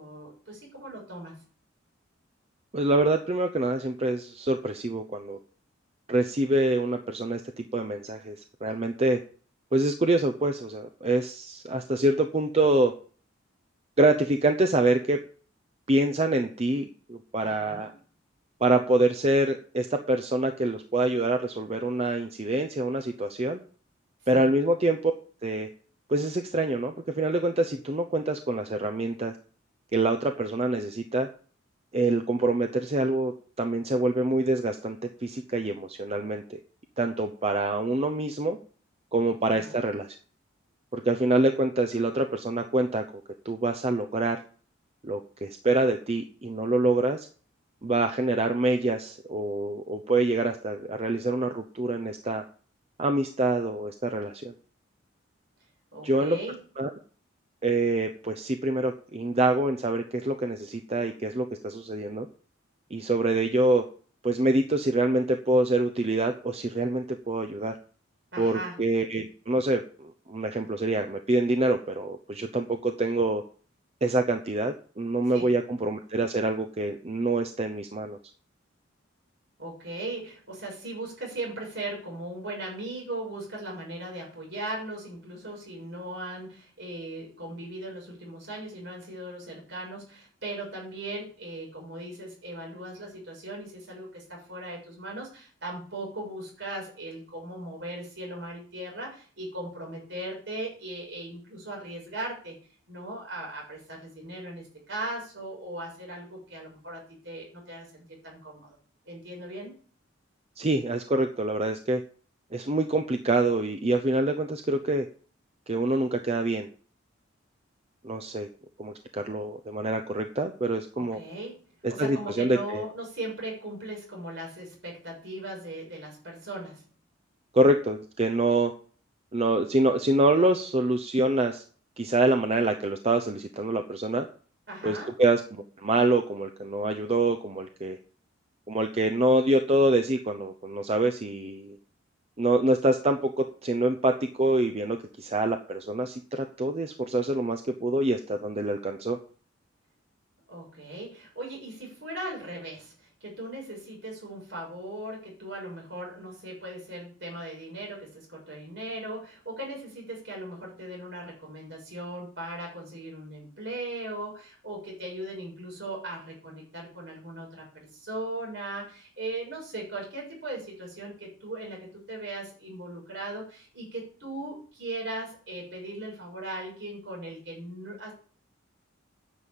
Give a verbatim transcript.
o pues sí, ¿cómo lo tomas? Pues la verdad, primero que nada, siempre es sorpresivo cuando recibe una persona este tipo de mensajes. Realmente, pues es curioso, pues, o sea, es hasta cierto punto gratificante saber que piensan en ti Ajá, para, para poder ser esta persona que los pueda ayudar a resolver una incidencia, una situación, pero al sí, mismo tiempo, eh, pues es extraño, ¿no? Porque al final de cuentas, si tú no cuentas con las herramientas que la otra persona necesita, el comprometerse a algo también se vuelve muy desgastante física y emocionalmente, tanto para uno mismo como para esta claro, relación. Porque al final de cuentas, si la otra persona cuenta con que tú vas a lograr lo que espera de ti y no lo logras, va a generar mellas o, o puede llegar hasta a realizar una ruptura en esta amistad o esta relación. Yo en lo okey, personal, eh, pues sí, primero indago en saber qué es lo que necesita y qué es lo que está sucediendo y sobre ello, pues medito si realmente puedo ser utilidad o si realmente puedo ayudar. ajá, Porque, no sé, un ejemplo sería, me piden dinero, pero pues yo tampoco tengo esa cantidad, no me voy sí. a comprometer a hacer algo que no está en mis manos. Okey, o sea, sí buscas siempre ser como un buen amigo, buscas la manera de apoyarlos, incluso si no han, eh, convivido en los últimos años, y no han sido los cercanos, pero también, eh, como dices, evalúas la situación, y si es algo que está fuera de tus manos, tampoco buscas el cómo mover cielo, mar y tierra, y comprometerte, e e incluso arriesgarte, ¿no? A a prestarles dinero en este caso, o hacer algo que a lo mejor a ti te no te haga sentir tan cómodo. ¿Entiendo bien? Sí, es correcto. La verdad es que es muy complicado y, y al final de cuentas creo que, que uno nunca queda bien. No sé cómo explicarlo de manera correcta, pero es como Okey. O esta sea, como que situación de no que, no siempre cumples como las expectativas de de las personas. correcto, que no, no, si no, si no lo solucionas quizá de la manera en la que lo estaba solicitando la persona, pues tú Ajá. quedas como el malo, como el que no ayudó, como el que, como el que no dio todo de sí cuando, pues, no sabes y no, no estás tampoco siendo empático y viendo que quizá la persona sí trató de esforzarse lo más que pudo y hasta donde le alcanzó. Okey. Oye, y si fuera al revés, que tú necesites un favor, que tú a lo mejor, no sé, puede ser tema de dinero, que estés corto de dinero, o que necesites que a lo mejor te den una recomendación para conseguir un empleo, o que te ayuden incluso a reconectar con alguna otra persona, eh, no sé, cualquier tipo de situación que tú en la que tú te veas involucrado y que tú quieras, eh, pedirle el favor a alguien con el que no has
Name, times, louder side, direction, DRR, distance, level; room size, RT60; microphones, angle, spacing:
voice 1, 0.0-1.3 17.4-17.9 24.3-24.4 39.5-39.8 55.9-56.6 68.3-68.8 75.3-75.5 79.6-102.6 102.9-108.8 109.1-109.8 121.0-121.6 121.9-126.8 134.7-135.1 150.5-178.1, right 1 dB, 60° right, 0 dB, 6.8 m, -38 dB
voice 2, 2.7-5.4 6.1-9.2 9.7-12.9 14.0-15.2 15.9-17.9 18.6-23.6 24.3-25.1 25.4-25.7 26.1-29.3 29.9-31.3 31.9-36.6 37.0-38.6 39.1-40.1 40.9-43.0 43.4-44.4 45.0-47.3 47.8-52.4 53.0-54.5 56.0-56.4 56.8-56.9 57.6-62.3 62.9-63.8 64.2-67.7 68.4-73.4 74.0-78.2 110.6-112.0 112.5-115.1 115.7-116.7 118.0-118.5 118.8-121.2 121.8-122.8 127.5-128.7 129.3-131.6 132.0-134.3 134.8-138.0 138.7-141.8 142.4-149.2, right 2 dB, 30° right, 7 dB, 0.7 m, -26 dB
10.0 x 7.3 x 7.7 m, 0.43 s
head